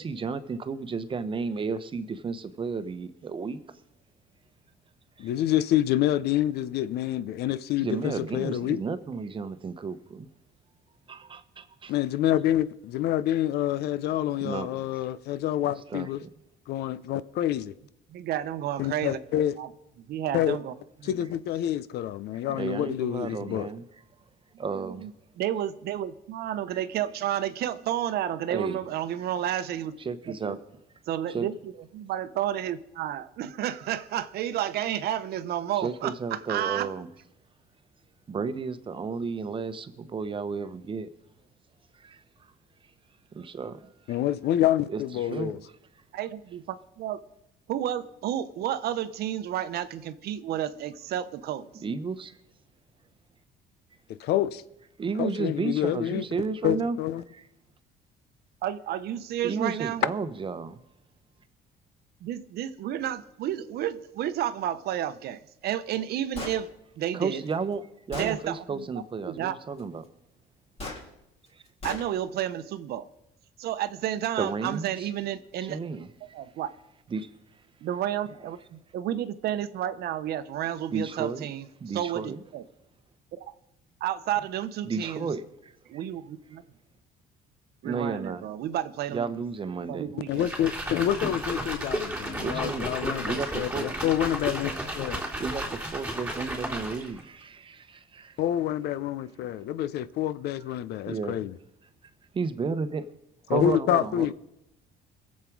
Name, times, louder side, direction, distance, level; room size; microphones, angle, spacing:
voice 1, 0.0-3.6 5.2-5.3 7.8-10.3 11.1-11.9 14.4-14.8 15.9-16.1 22.5-23.8 24.6-25.1 28.5-28.8 30.0-30.6 31.3-31.5 35.7-37.1 38.3-41.1 42.0-42.2 43.3-43.9 44.9-45.0 45.3-45.6 51.8-52.3 55.0-57.0 59.4-60.8 67.1-70.0 74.4-75.1 75.6-76.1 77.1-77.3 80.9-81.5 81.8-82.4 84.8-85.7 87.8-88.4 89.1-90.1 92.4-93.0 93.2-94.0 95.4-98.4 101.1-101.4 102.3-103.1 103.5-104.3, right 5 dB, 30° right, 1.0 m, -32 dB
voice 2, 5.2-8.8 11.9-16.2 16.7-17.7 18.8-19.6 20.3-20.6 21.0-23.7 44.1-45.6 54.1-54.6 55.2-56.3 56.6-57.2 90.3-95.2 98.4-101.5 103.5-104.3, left 12 dB, 75° left, 0.6 m, -27 dB
voice 3, 18.1-19.2 19.6-19.7 20.1-20.7 21.0-21.2 24.8-25.1 25.4-30.0 30.3-30.6 31.1-36.9 46.1-47.2 47.7-51.8 58.6-60.0 62.2-66.7 67.0-67.4 68.1-68.9 69.3-69.5 71.8-73.1 73.6-75.8 76.2-76.7 77.8-81.6 81.9-82.6 83.3-83.5 84.0-85.3 85.9-86.6 87.8-89.3 89.9-90.5, right 11 dB, 70° right, 0.8 m, -31 dB
Gunshot gunfire, 66.3-66.6 67.5-67.6 68.1-68.4 70.8-71.0 71.8-72.1, left 2 dB, 35° left, 3.3 m, -36 dB
sound 1, 90.3-97.2, right 1 dB, 5° right, 3.7 m, -33 dB
21.5 x 7.5 x 4.7 m
cardioid pair, 110°, 17 cm